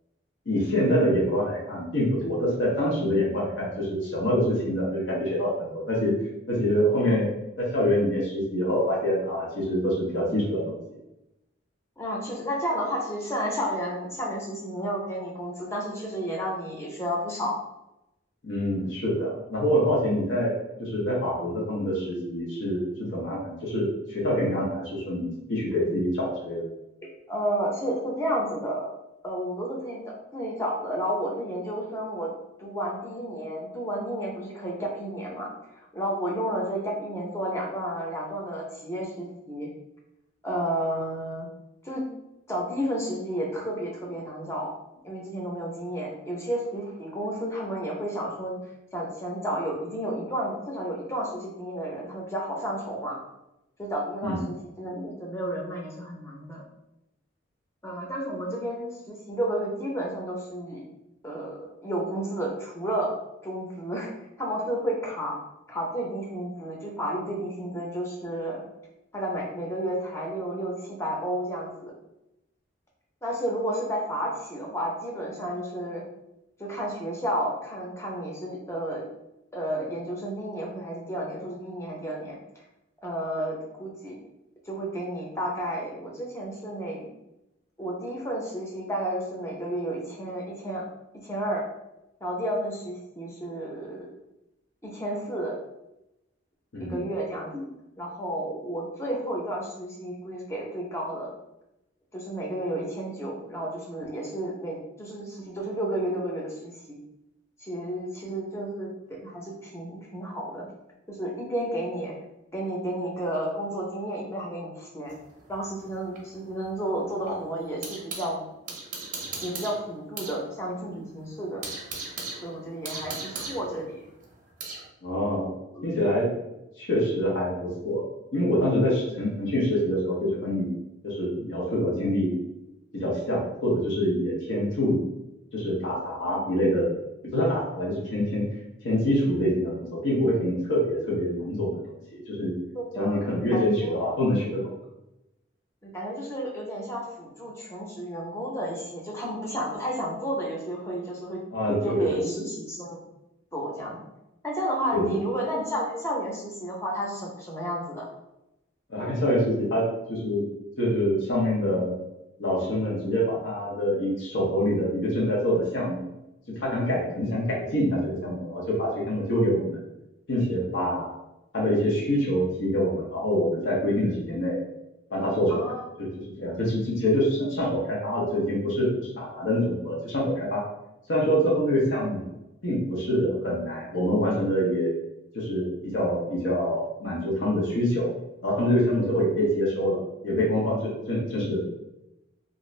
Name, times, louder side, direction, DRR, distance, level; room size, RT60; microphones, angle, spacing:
voice 1, 0.5-6.2 6.5-7.3 7.6-10.8 18.4-20.5 20.8-26.6 54.2-54.4 96.7-97.0 125.0-125.6 125.8-126.3 126.8-128.0 128.3-130.7 131.0-132.3 132.9-135.0 135.5-136.9 137.3-138.4 138.8-141.8 142.1-142.5 143.0-144.7 151.5-152.2 154.9-155.1 158.9-160.5 160.8-161.9 162.4-166.0 166.6-169.8 170.3-171.1 171.5-174.6 175.1-175.7 176.0-176.1 176.4-180.6 181.1-182.3 182.6-184.9 185.3-188.1 188.4-191.7, equal, 80° left, -5 dB, 0.8 m, -25 dB
voice 2, 12.0-17.6 27.3-28.9 29.2-32.3 32.6-35.5 35.9-39.7 40.4-41.5 41.8-42.0 42.5-44.7 45.0-48.6 48.9-53.2 53.8-56.6 57.8-60.8 61.2-63.1 63.4-64.1 64.4-65.4 65.7-68.6 69.1-71.9 73.2-76.0 76.6-79.0 79.5-82.4 83.0-84.2 84.7-87.1 87.8-90.8 91.1-91.7 92.2-94.1 94.8-95.6 96.8-101.3 102.1-107.0 107.6-110.7 111.1-112.1 112.5-115.2 115.5-118.5 119.4-121.7 122.4-124.0 125.7-125.9 142.7-143.9 145.8-151.4 151.7-153.0 153.5-154.0 154.4-158.1 175.5-175.8, right 1 dB, 15° left, -2 dB, 0.6 m, -31 dB
sound 1, 115.1-118.3 118.7-120.4 120.7-120.8 121.2-124.9, right 3 dB, 45° right, 0.5 m, -38 dB
2.5 x 2.5 x 3.1 m, 0.90 s
head